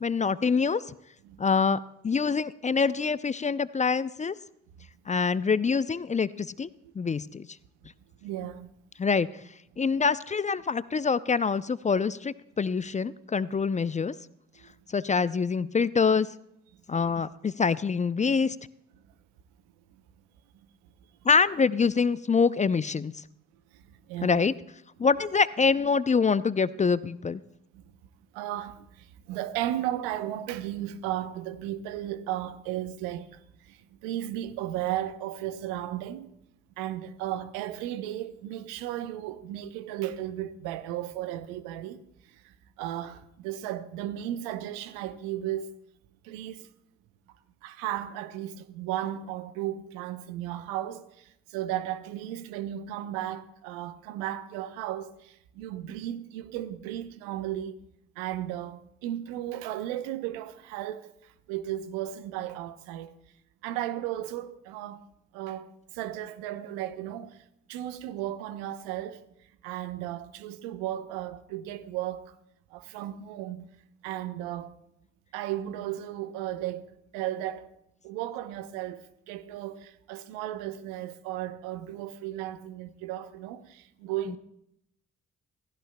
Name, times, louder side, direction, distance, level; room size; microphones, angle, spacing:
voice 1, 0.0-0.9 1.4-4.3 5.1-6.7 7.0-7.5 9.0-9.3 9.8-14.1 14.9-16.3 16.9-18.6 21.2-23.1 24.2-24.5 25.0-27.4, left 5 dB, 20° left, 0.5 m, -25 dB
voice 2, 8.2-8.7 14.6-14.7 20.5-20.7 23.7-24.4 27.7-27.8 28.3-36.3 36.8-45.7 46.2-46.7 47.6-57.8 58.2-63.2 63.6-65.1 65.3-67.4 67.7-69.2 69.6-72.4 72.7-73.7 74.0-74.7 75.3-76.9 77.1-77.7 78.0-84.4, right 12 dB, 75° right, 0.8 m, -35 dB
17.5 x 16.0 x 2.2 m
hypercardioid pair, 45°, 33 cm